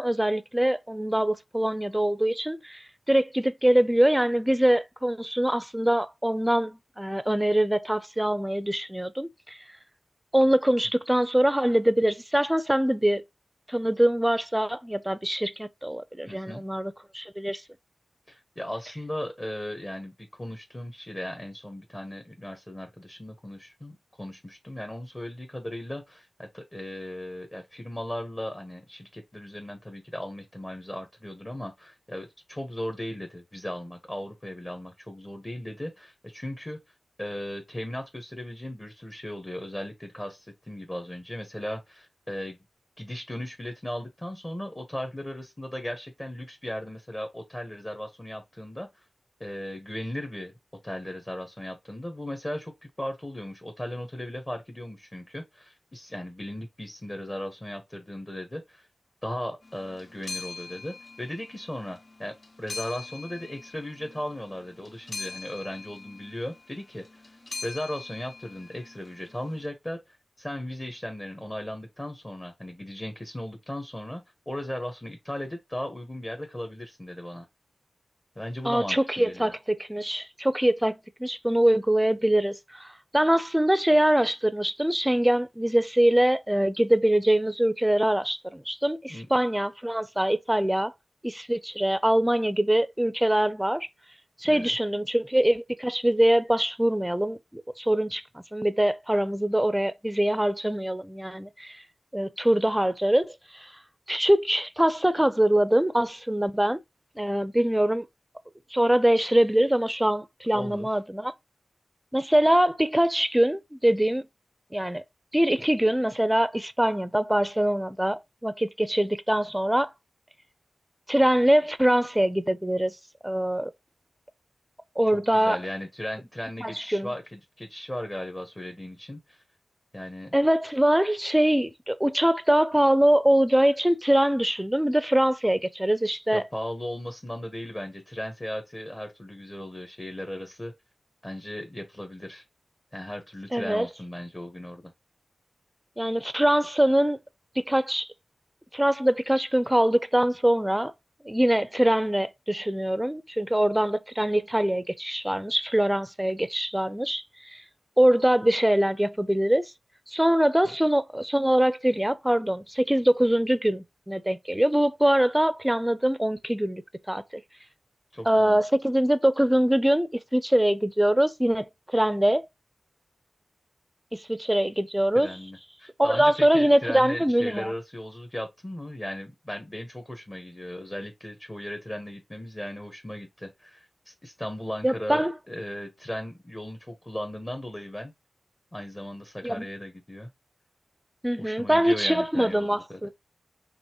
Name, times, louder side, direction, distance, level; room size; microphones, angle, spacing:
voice 1, 0.0-9.6 10.3-13.2 13.7-17.6 78.6-90.9 91.2-93.9 94.4-101.8 102.1-103.7 104.1-106.8 107.2-108.0 108.7-111.3 112.1-114.3 114.7-115.0 115.3-119.9 121.1-123.0 123.2-123.7 125.0-125.6 126.6-127.1 130.3-136.4 143.5-143.9 146.0-147.2 147.6-148.1 148.7-150.9 151.2-157.6 158.0-159.7 160.1-166.8 167.1-167.4 168.3-172.5 174.1-175.3 176.0-177.7 184.8-185.3 189.4-189.6 191.2-193.1, right 1 dB, 10° right, 0.5 m, -23 dB
voice 2, 16.3-16.6 18.3-36.8 37.2-42.6 43.0-49.0 49.4-50.5 50.8-58.9 59.2-67.2 67.6-70.0 70.4-77.5 78.3-79.5 89.1-89.3 94.4-94.8 110.5-110.9 125.1-129.4 129.9-130.3 136.3-140.7 141.2-142.4 142.9-144.9 168.1-168.6 175.1-188.1 188.7-190.3 191.4-193.0, left 1 dB, 25° left, 1.1 m, -37 dB
sound 1, 59.6-69.6, left 3 dB, 45° left, 0.4 m, -42 dB
5.3 x 3.0 x 3.0 m
cardioid pair, 50°, 0 cm